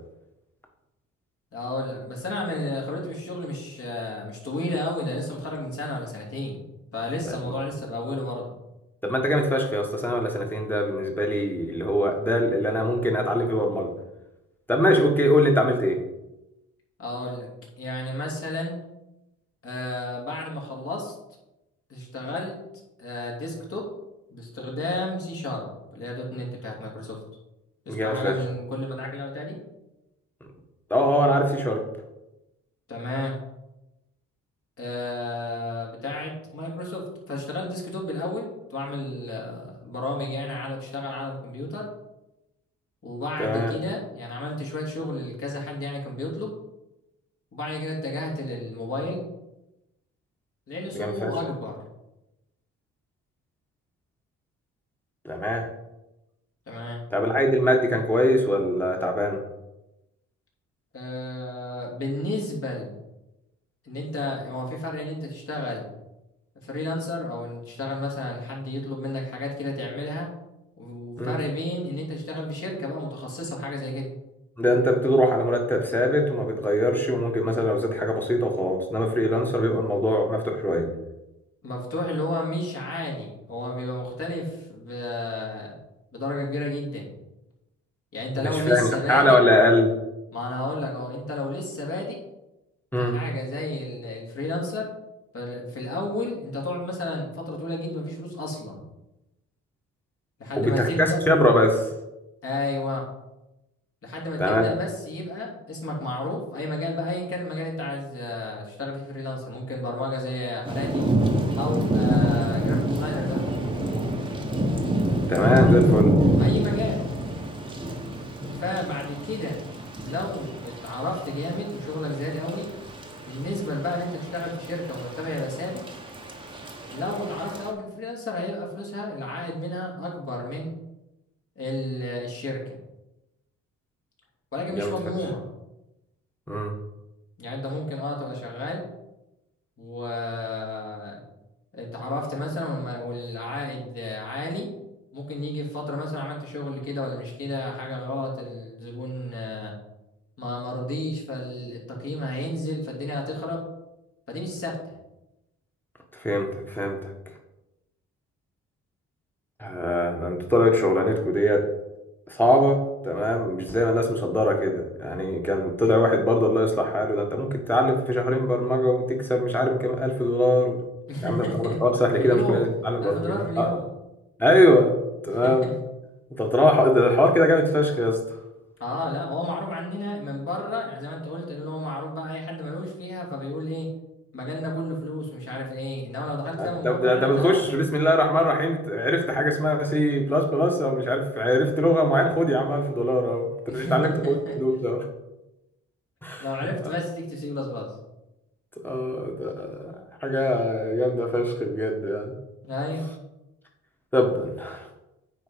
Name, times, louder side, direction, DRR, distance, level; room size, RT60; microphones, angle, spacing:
voice 1, 1.5-6.6 6.9-8.5 17.0-17.5 17.8-18.8 19.6-21.1 21.9-22.6 23.0-23.8 24.3-27.2 27.8-29.6 32.9-33.4 34.8-41.9 43.0-46.5 47.5-49.3 50.7-51.7 56.7-57.0 60.9-63.0 63.8-65.9 66.6-70.3 70.8-74.1 81.6-85.8 86.1-87.1 88.1-89.4 90.3-92.2 93.0-94.9 95.3-98.8 100.4-101.2 102.4-103.0 104.0-111.1 111.5-114.0 116.4-117.1 118.5-119.7 120.0-122.7 123.2-125.8 126.9-130.7 131.6-132.8 134.5-135.4 137.4-138.8 139.8-141.2 141.7-144.7 145.1-149.7 150.4-153.7 154.3-155.0 171.1-171.8 172.2-172.7 173.0-173.8 175.3-175.7 178.8-183.9 184.3-187.7 193.7-194.5 196.4-197.9 202.6-203.1, left 1 dB, 50° left, -3 dB, 3.0 m, -31 dB
voice 2, 9.0-13.9 14.7-16.0 27.9-28.4 30.9-31.8 43.4-43.7 50.9-51.3 55.3-55.7 57.1-59.4 71.2-71.4 74.6-80.9 88.3-89.9 92.9-93.2 100.6-101.9 104.4-104.7 115.3-116.2 134.7-134.9 136.5-136.7 156.1-157.1 159.6-161.6 162.3-170.8 171.2-173.7 174.4-174.9 175.2-175.8 176.3-178.2 186.6-193.5 193.7-195.1 196.2-196.9 198.8-199.9 200.2-202.3 204.1-204.9, left 1 dB, 5° left, 2 dB, 1.7 m, -22 dB
Thunder / Rain, 110.6-127.7, equal, 15° right, 1.4 m, -26 dB
9.3 x 4.0 x 5.3 m, 0.93 s
cardioid pair, 90°, 30 cm